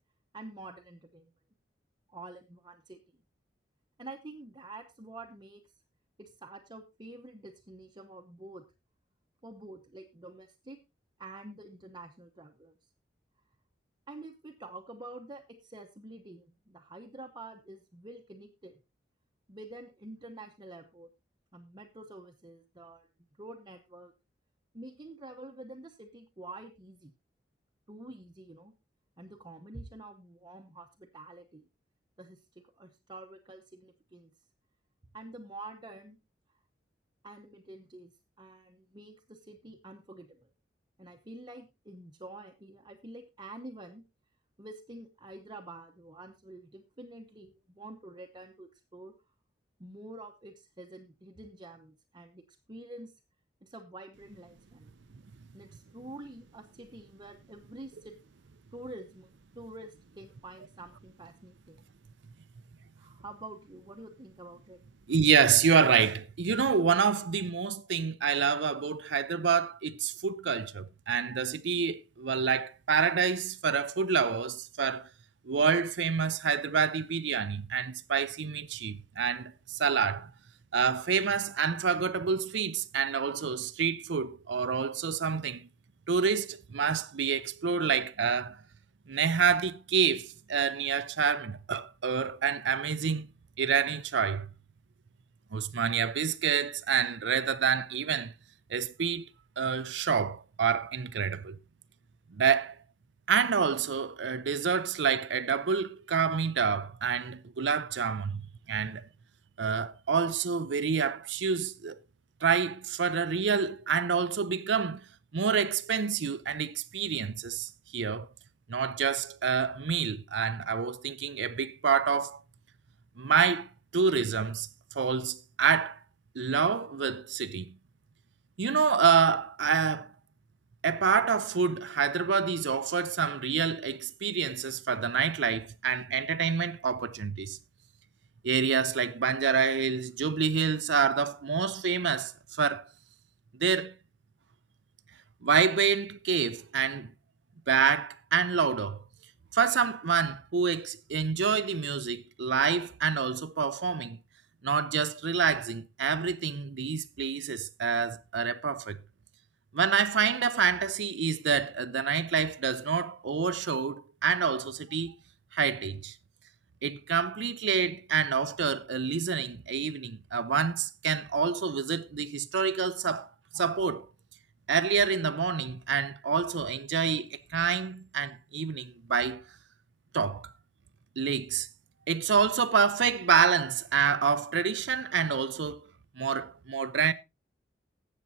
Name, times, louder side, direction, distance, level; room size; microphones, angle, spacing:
voice 1, 0.3-1.3 2.1-3.0 4.0-5.6 6.2-8.6 9.4-10.8 11.2-12.7 14.1-18.8 19.5-21.1 21.5-23.1 23.4-24.1 24.7-27.1 27.9-28.7 29.2-31.6 32.2-34.3 35.1-36.2 37.2-38.1 38.4-40.5 41.0-44.0 44.6-49.1 49.8-53.1 53.6-54.9 55.5-58.2 58.7-61.9 63.0-64.8, right 2 dB, 25° right, 0.9 m, -47 dB
voice 2, 65.1-75.1 75.5-80.3 80.7-85.7 86.1-88.6 89.1-93.3 93.6-94.5 95.5-98.3 98.7-99.2 99.6-101.6 102.4-102.8 103.3-109.0 109.6-112.0 112.4-115.0 115.3-118.3 118.7-122.4 123.2-124.7 125.0-126.0 126.4-127.7 128.6-130.1 130.8-137.6 138.4-142.3 142.6-142.9 143.6-143.9 145.4-147.1 147.7-149.0 149.5-154.2 154.6-159.0 159.7-165.1 165.5-166.1 166.8-173.3 173.5-174.1 174.7-179.4 180.1-180.5 181.2-181.7 182.1-185.8 186.2-187.1, right 6 dB, 75° right, 0.6 m, -27 dB
19.5 x 7.4 x 2.7 m
head